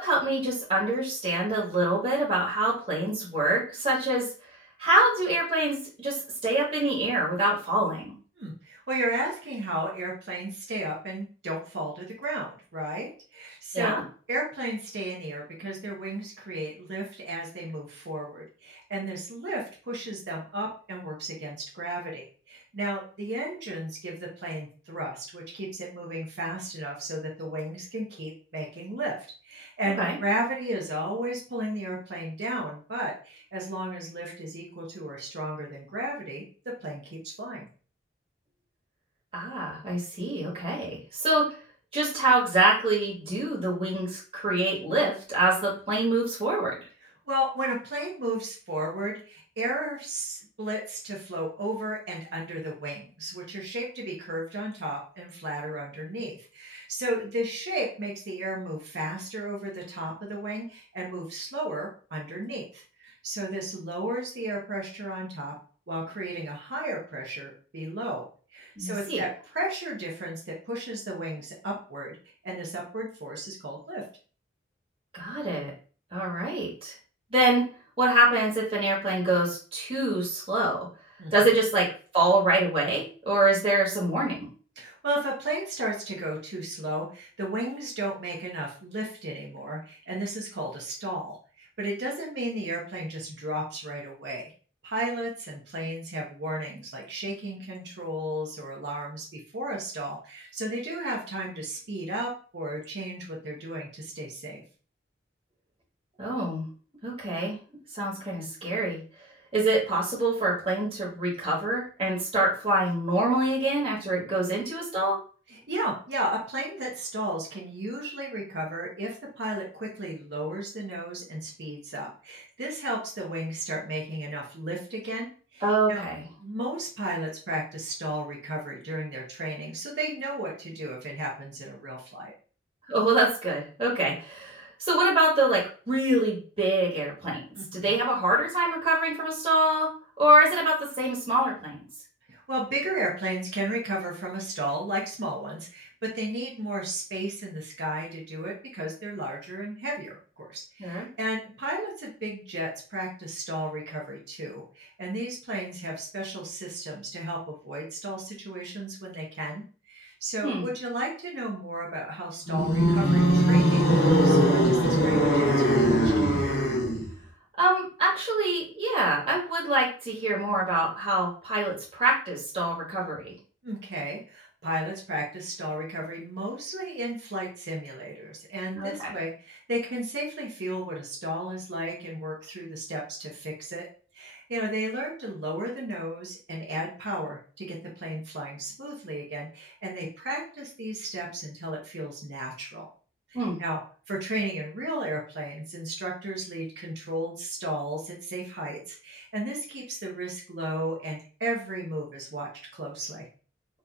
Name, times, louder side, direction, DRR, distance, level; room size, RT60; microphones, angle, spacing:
voice 1, 0.0-4.3 4.8-6.1 6.4-8.0 13.7-14.0 30.0-30.2 39.3-41.4 41.9-46.7 68.8-69.2 75.1-75.7 76.1-76.9 77.3-77.6 78.0-80.9 81.3-81.8 82.1-84.5 106.2-106.6 107.0-107.6 107.9-109.0 109.5-115.2 125.6-126.2 132.9-135.6 135.9-137.4 137.7-139.9 140.2-141.8 150.8-151.1 160.4-160.6 167.6-173.3 178.7-179.1 193.3-193.6, right 1 dB, 30° right, -4 dB, 1.2 m, -25 dB
voice 2, 8.4-14.0 14.3-29.2 29.4-37.7 47.0-65.5 65.9-68.3 68.5-72.2 72.4-74.0 81.2-81.3 84.8-94.5 94.8-104.6 115.5-126.1 126.4-132.3 137.6-137.9 142.3-166.3 173.6-183.9 184.1-192.9 193.3-193.8 194.1-202.5 202.8-203.3, right 1 dB, 70° right, -2 dB, 0.9 m, -34 dB
sound 1, 162.5-167.1, equal, 65° left, 0.7 m, -21 dB
4.1 x 2.7 x 2.3 m, 0.39 s
head